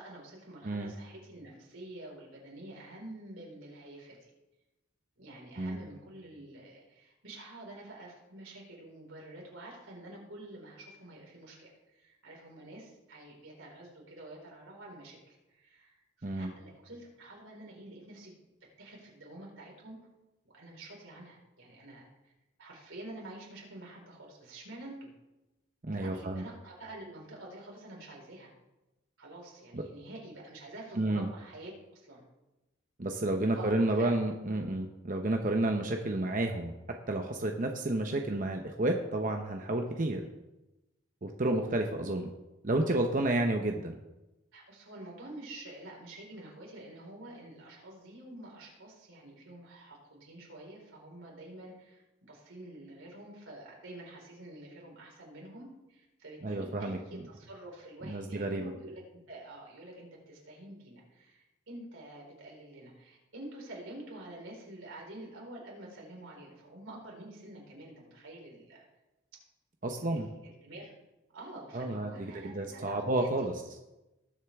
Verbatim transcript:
أنا وصلت لمرحلة إمم. صحتي النفسية والبدنية أهم من الهيافة دي، يعني أهم إمم. من كل ال مش هاقعد أنا بقى في مشاكل ومبررات، وعارفة إن أنا كل ما هاشوفهم هيبقى في مشكلة، عارف هُم ناس هي بيتغذوا كده ويترعرعوا على المشاكل، فلأ إمم. ل وصلت لمرحلة بقى إن أنا إيه، لقيت نفسي باتاخد في الدوامة بتاعتهم، وأنا مش راضية عنها، يعني أنا حرفيًا أنا ما عيش مشاكل مع حد خالص، بس اشمعنى أنتم؟ أيوه يعني أنا فاهمِك. أطلع بقى للمنطقة دي خلاص أنا مش عايزاها، خلاص ب يعني نهائي بقى مش عايزاها في إمم. مربع حياتي أصلًا. بس لو جينا آه قارنا بقى يعني إن إمم، إمم، لو جينا قارنا المشاكل معاهم، حتى لو حصلت نفس المشاكل مع الإخوات، طبعًا هنحاول كتير، وبطرق مختلفة أظن، لو أنتِ غلطانة يعني وجدًا. بُص هو الموضوع مش لأ مش هييجي من أخواتي، لإن هو إن الأشخاص دي هُم أشخاص يعني فيهم حقودين شوية، فهُم دايمًا باصين لغيرهم، فدايمًا حاسين إن اللي غيرهم أحسن منهم، أيوه فبالتالي فاهمِك، أي م تصرُّف الواحد الناس دي غريبة. بيعمله يقول لك أنت آه، يقول لك أنت بتستهين بينا، أنت بتقلل لنا، أنتم سلِّمتوا على الناس اللي قاعدين الأول قبل ما تسلِّموا علينا، فهُم أكبر مني سِنًا كمان، أنت متخيل ال أصلًا! ال الدماغ؟ آه، فاللي آه، هو دي ده ده لأ، لأ صعّبوها أخواتي خالص.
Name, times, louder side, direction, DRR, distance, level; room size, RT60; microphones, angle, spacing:
voice 1, 0.0-4.3 5.2-18.4 18.8-20.0 20.4-22.3 22.6-25.1 25.9-28.5 29.2-32.3 33.3-34.2 41.6-41.7 44.5-68.8 69.9-70.9 71.3-73.5, right 1 dB, 85° right, -2 dB, 4.4 m, -48 dB
voice 2, 25.8-26.4 29.7-29.8 31.0-31.3 33.0-36.7 37.1-40.2 41.2-42.3 42.6-43.9 56.4-57.0 58.1-58.7 69.8-70.3 71.7-73.5, right 1 dB, 40° right, 3 dB, 0.8 m, -31 dB
19.5 x 8.1 x 3.5 m, 1.0 s
head